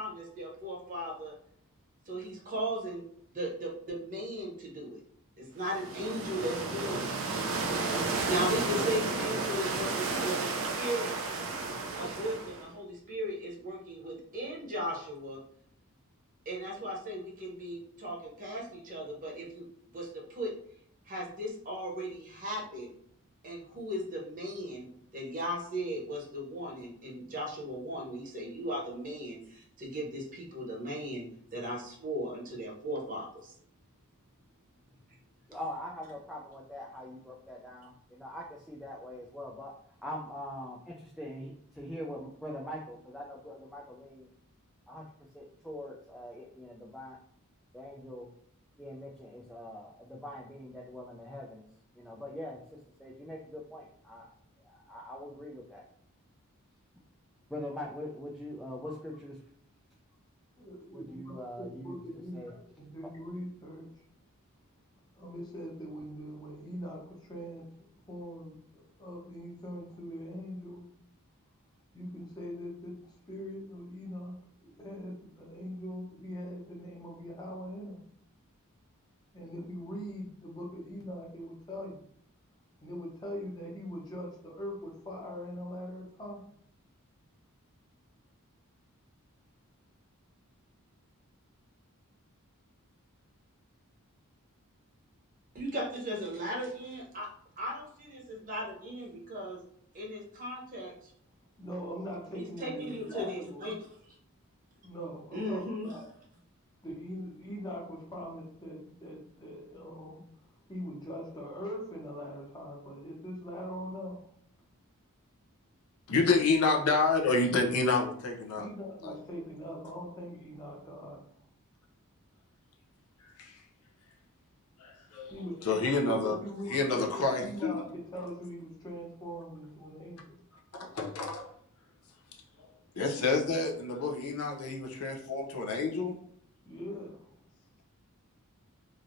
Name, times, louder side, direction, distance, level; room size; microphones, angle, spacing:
voice 1, 0.0-1.3 2.1-3.0 3.3-5.0 5.4-7.1 8.0-11.2 11.9-15.4 16.5-19.6 19.9-20.5 21.1-22.9 23.4-33.5 95.5-97.3 97.6-99.6 99.9-101.1 102.3-103.7 105.3-105.9, equal, 40° right, 0.9 m, -37 dB
sound 1, 5.6-12.7, right 3 dB, 65° right, 0.5 m, -33 dB
voice 2, 35.5-39.7 40.0-44.3 44.9-45.0 45.3-47.2 47.7-48.3 48.8-51.6 52.0-52.6 53.0-54.3 54.6-55.9 57.5-59.4 60.9-62.5 62.9-63.1, left 1 dB, ahead, 0.3 m, -43 dB
voice 3, 60.6-64.0 65.1-70.9 71.9-73.0 73.2-74.4 74.6-78.0 79.3-82.0 82.8-86.4 101.6-103.8 104.8-106.1 106.8-114.3 118.6-121.2 125.3-130.4 136.6-137.4, equal, 20° left, 0.8 m, -42 dB
voice 4, 116.1-118.7 119.0-119.1 123.4-123.6 124.8-125.3 125.6-126.4 126.7-127.7 130.8-131.5 132.6-132.7 133.0-136.1, left 3 dB, 80° left, 0.6 m, -29 dB
3.2 x 2.7 x 2.5 m
head